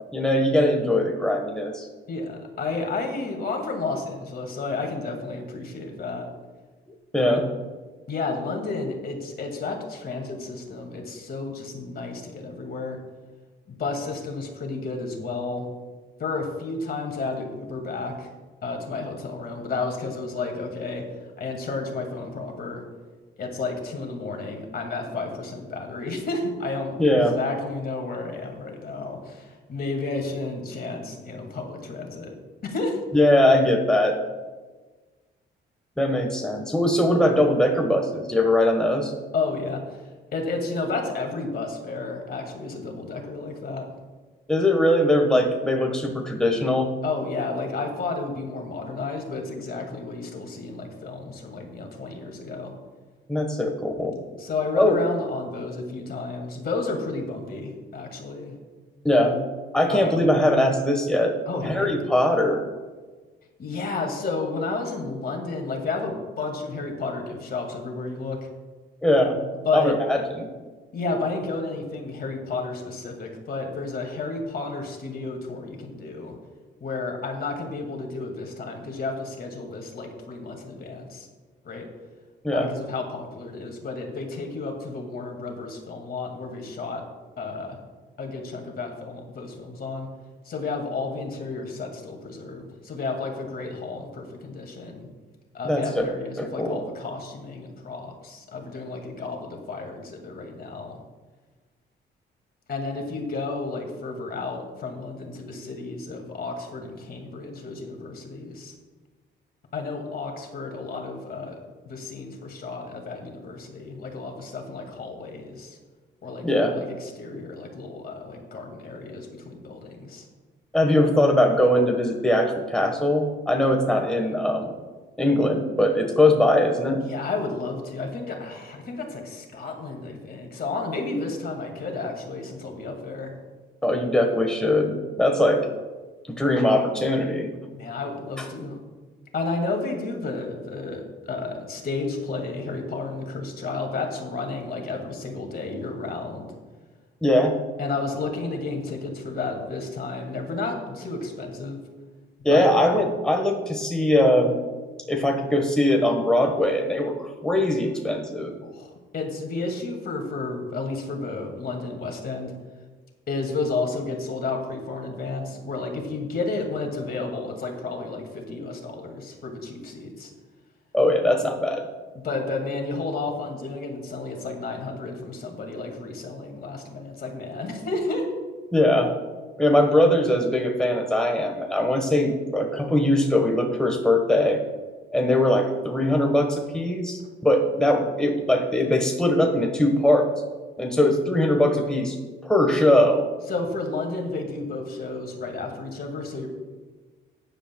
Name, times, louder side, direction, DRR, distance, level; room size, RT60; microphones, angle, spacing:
voice 1, 0.1-1.8 7.1-7.4 27.0-27.4 33.1-34.2 36.0-39.1 44.5-46.9 53.3-54.2 54.7-55.0 59.0-59.4 59.7-61.3 61.6-62.6 69.0-69.4 69.7-70.5 82.4-82.7 95.6-96.0 96.4-96.8 116.4-116.8 120.7-124.7 125.2-127.0 133.8-135.7 136.4-137.5 147.2-147.5 152.4-154.6 155.1-158.5 170.9-171.9 178.7-179.1 179.6-184.6 185.1-190.3 190.8-192.1 192.4-193.3, left 1 dB, 5° left, 2 dB, 1.3 m, -21 dB
voice 2, 2.1-6.2 7.2-7.4 8.1-13.0 13.7-15.7 16.2-18.3 18.6-21.0 21.4-22.8 23.4-32.3 32.6-33.0 39.3-40.0 40.3-43.9 47.0-52.7 54.4-58.5 59.9-60.2 61.5-61.9 63.6-68.4 69.6-70.0 70.9-76.4 76.8-81.3 81.6-81.9 82.5-87.0 87.4-87.8 88.2-90.1 90.4-95.1 95.5-101.0 102.7-108.7 109.7-111.6 111.9-115.8 116.2-120.3 127.0-133.4 137.7-138.8 139.3-146.5 147.8-151.8 152.5-152.7 158.6-162.5 163.3-170.3 172.1-178.3 193.5-196.5, left 3 dB, 50° left, 3 dB, 2.3 m, -32 dB
15.0 x 10.5 x 2.3 m, 1.3 s
cardioid pair, 90°, 20 cm